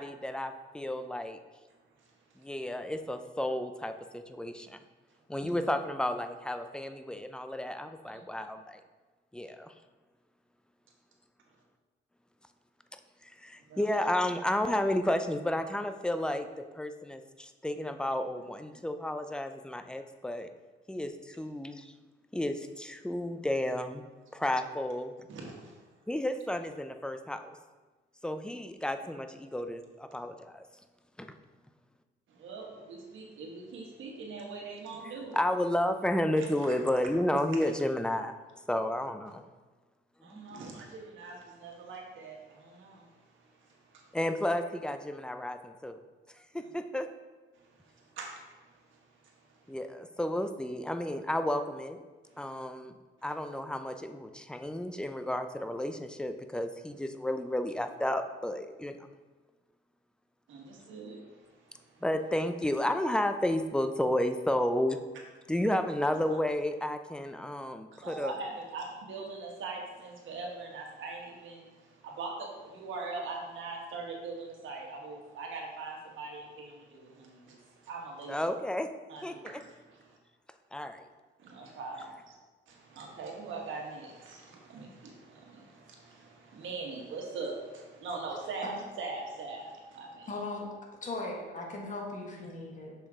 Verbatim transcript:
that I feel like, yeah, it's a soul type of situation. When you were talking about like have a family with and all of that, I was like, wow, like, yeah. Yeah, um, I don't have any questions, but I kind of feel like the person is thinking about or wanting to apologize is my ex, but he is too, he is too damn prideful. He, his son is in the first house, so he got too much ego to apologize. Well, we speak, if we keep speaking that way, they won't do it. I would love for him to do it, but you know, he a Gemini, so I don't know. I don't know, my Gemini was never like that. I don't know. And plus, he got Gemini rising too. Yeah, so we'll see. I mean, I welcome it. Um, I don't know how much it will change in regard to the relationship because he just really, really effed up, but you know. Understood. But thank you. I don't have Facebook toys, so do you have another way I can um put so a... I haven't, I've been building a site since forever, and I, I ain't even, I bought the U R L, I have not started building a site. I will, I gotta find somebody and pay them to do it. I'm a lazy. Okay. All right. No problem. Okay, who I got next? Let me see. Manny, what's up? No, no, Sam, Sam, Sam. Um, Toy, I can help you if you need it.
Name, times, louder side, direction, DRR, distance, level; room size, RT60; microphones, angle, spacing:
voice 1, 0.0-1.4 2.4-4.8 5.3-8.8 9.3-9.7 13.2-16.5 16.8-20.5 20.9-21.9 22.3-24.0 24.3-25.1 26.1-27.5 28.2-30.6 31.2-31.3 35.0-38.3 38.7-39.4 40.3-40.4 44.1-46.0 46.5-47.1 49.7-52.0 52.4-52.9 53.2-59.0 62.0-65.0 65.5-68.3 78.3-78.9 79.2-79.6 80.7-81.0, left 1 dB, 5° left, 8 dB, 0.5 m, -32 dB
voice 2, 32.4-35.3 36.7-36.8 40.4-40.7 41.2-41.3 41.6-42.4 48.2-48.3 60.5-60.6 60.9-61.1 66.3-66.4 68.0-69.8 70.3-71.2 72.2-72.3 72.8-74.3 74.6-76.4 77.9-78.3 79.1-79.2 81.8-82.0 83.0-84.0 86.6-87.5 88.0-89.6 90.0-90.1, right 4 dB, 75° right, 0 dB, 1.5 m, -40 dB
voice 3, 90.3-90.7 91.0-92.9, left 2 dB, 40° left, 0 dB, 1.7 m, -38 dB
6.7 x 5.3 x 3.6 m, 1.3 s
cardioid pair, 90°, 20 cm